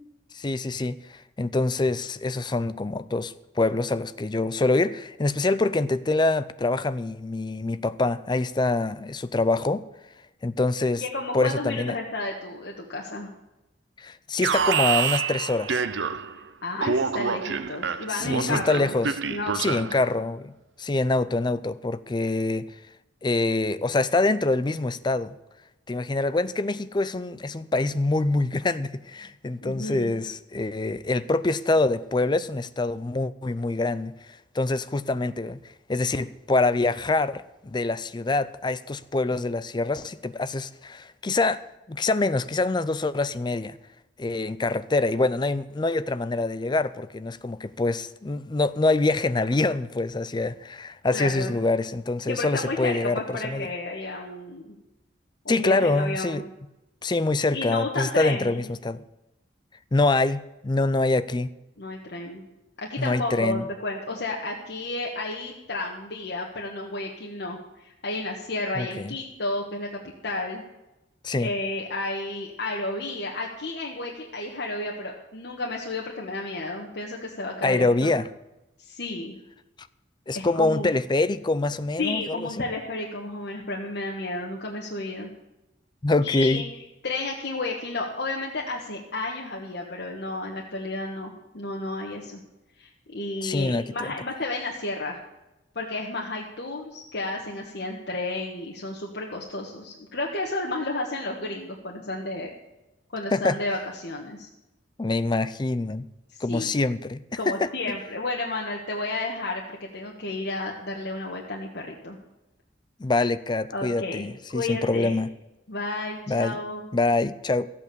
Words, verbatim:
Sí, sí, sí. Entonces, esos son como dos pueblos a los que yo suelo ir, en especial porque en Tetela trabaja mi, mi, mi papá, ahí está su trabajo. ¿Y a Entonces, como por eso cuántos minutos también, está de tu, de tu casa? sí está como a unas tres horas. Danger. Ah, sí Core está corruption lejitos. ¿Y at van Sí, en sí está carro? lejos. Sí, en No. fifty percent. carro, obvio. Sí, en auto, en auto, porque, eh, o sea, está dentro del mismo estado. Te imaginarás, bueno, es que México es un, es un país muy, muy grande. Ujú. Entonces, eh, el propio estado de Puebla es un estado muy, muy, muy grande. Entonces, justamente, es decir, para viajar de la ciudad a estos pueblos de las sierras, si te haces, quizá, quizá menos, quizá unas dos horas y media eh, en carretera. Y bueno, no hay, no hay otra manera de llegar, porque no es como que pues, no, no hay viaje en avión pues hacia, hacia esos Claro. lugares. Sí, Entonces pues solo está se muy puede cerca, llegar pues por ese para medio. que haya un, un Sí, viaje en claro, sí, avión. sí, muy Y no cerca, pues usan está dentro del mismo tren, estado. No hay, no, no hay aquí, no hay tren. Aquí no hay tampoco, te tren. cuento. O sea, aquí hay tranvía, pero no en Guayaquil, no. Hay en la sierra, y Ok, en Quito, que es la capital, sí, eh, hay aerovía. Aquí en Guayaquil hay aerovía, pero nunca me he subido porque me da miedo. Pienso que se va a caer esto. aerovía. Sí, Es es como un como, teleférico más o menos, sí, o algo como un así. teleférico más o menos, pero a mí me da miedo, nunca me he subido. Ok, Y tren aquí en Guayaquil, no. Obviamente hace años había, pero no, en la actualidad no, no, no hay eso. sí, no, Y aquí más, más tampoco. te ve en la sierra, porque es más, hay tours que hacen así en tren y son súper costosos. Creo que eso además los hacen los gringos cuando están de, cuando están de vacaciones. Me imagino, como Sí, siempre. como siempre. Bueno, Manuel, te voy a dejar porque tengo que ir a darle una vuelta a mi perrito. Vale, Kat, Ok, cuídate, sí, sin problema. cuídate. Bye, Bye, chao. bye, chao.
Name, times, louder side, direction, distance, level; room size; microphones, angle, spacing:
voice 1, 0.3-9.8 10.4-11.0 11.3-12.0 14.0-15.8 18.1-19.2 19.5-20.5 20.8-22.7 23.2-25.3 25.9-34.1 34.5-35.6 35.9-41.6 41.9-43.8 44.2-53.7 55.5-56.4 57.0-59.0 59.9-61.5 63.0-63.7 68.8-69.2 71.2-71.5 77.6-78.3 80.3-82.7 86.0-86.7 93.4-94.1 103.3-103.6 105.0-106.1 106.4-107.7 113.0-115.3 116.3-116.6 116.9-117.7, left 2 dB, 25° left, 0.5 m, -25 dB
voice 2, 11.0-13.3 16.6-19.0 19.3-19.9 29.6-30.1 51.1-51.6 52.3-54.8 55.4-56.4 57.5-58.7 61.8-62.4 62.8-70.6 71.4-78.1 78.8-79.4 80.3-80.9 82.0-85.3 86.2-86.6 87.0-92.4 92.8-95.2 95.7-102.5 103.1-104.5 106.5-106.7 107.4-112.2 113.7-115.2 115.7-116.9, left 2 dB, 65° left, 1.5 m, -32 dB
Alarm, 14.4-16.4 16.8-20.1, right 6 dB, 75° right, 0.6 m, -27 dB
14.0 x 8.5 x 6.9 m
head